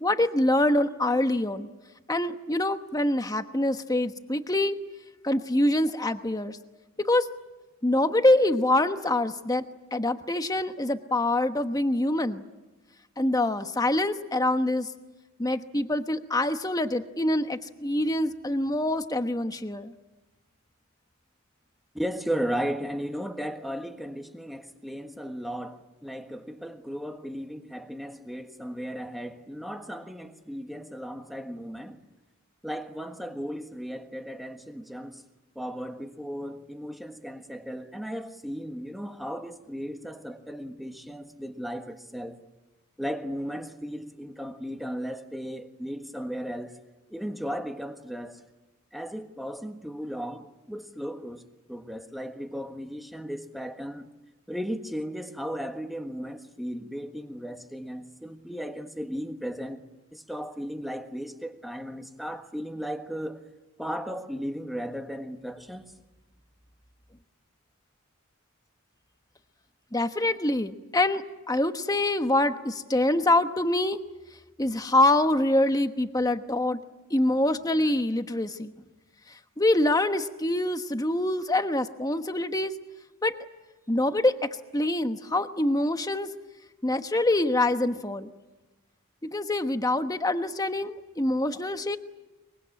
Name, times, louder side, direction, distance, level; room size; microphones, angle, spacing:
voice 1, 0.0-1.7 2.1-4.8 5.2-6.6 7.0-7.3 7.8-9.6 9.9-12.4 13.2-14.9 15.4-19.9 69.9-74.0 74.6-76.8 77.1-78.7 79.3-82.8 83.2-83.4 83.9-86.3 86.8-88.3 89.3-92.0, left 1 dB, 15° left, 1.1 m, -25 dB
voice 2, 21.9-32.0 32.6-35.2 35.5-42.4 43.0-46.8 47.1-48.4 48.9-51.4 51.7-54.1 54.5-59.8 60.1-63.4 63.8-65.8, equal, ahead, 1.5 m, -35 dB
24.0 x 22.5 x 8.8 m
head